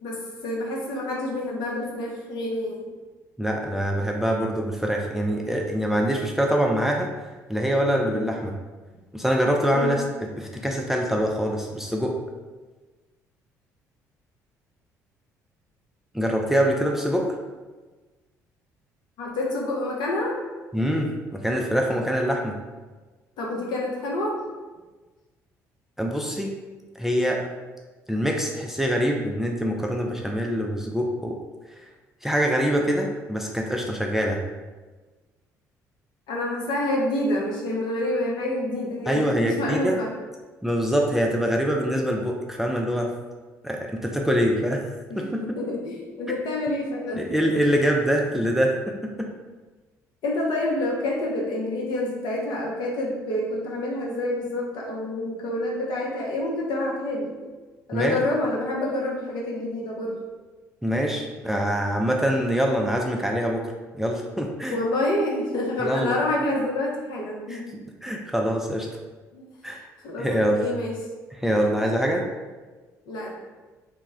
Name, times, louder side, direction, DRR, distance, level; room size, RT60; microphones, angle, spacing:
voice 1, 0.0-2.9 8.1-8.3 9.7-10.0 19.2-20.3 23.4-24.4 36.3-40.1 45.1-47.8 50.2-57.3 57.9-60.2 64.7-67.6 69.3-69.4 70.0-70.9 71.6-71.9 73.1-73.3, left 1 dB, 55° left, -2 dB, 0.6 m, -28 dB
voice 2, 3.4-7.1 7.5-8.6 9.1-12.2 16.1-17.4 20.7-22.6 26.0-26.6 27.0-27.4 28.1-31.4 31.8-31.9 32.2-34.4 39.1-40.0 40.6-43.1 43.6-44.9 45.2-45.6 47.2-49.3 57.9-58.2 60.8-64.8 65.8-66.2 67.5-68.9 69.6-69.8 70.2-70.6 71.4-72.2, equal, 5° right, 0 dB, 0.3 m, -24 dB
2.1 x 2.1 x 3.4 m, 1.3 s
figure-of-eight pair, 50°, 9 cm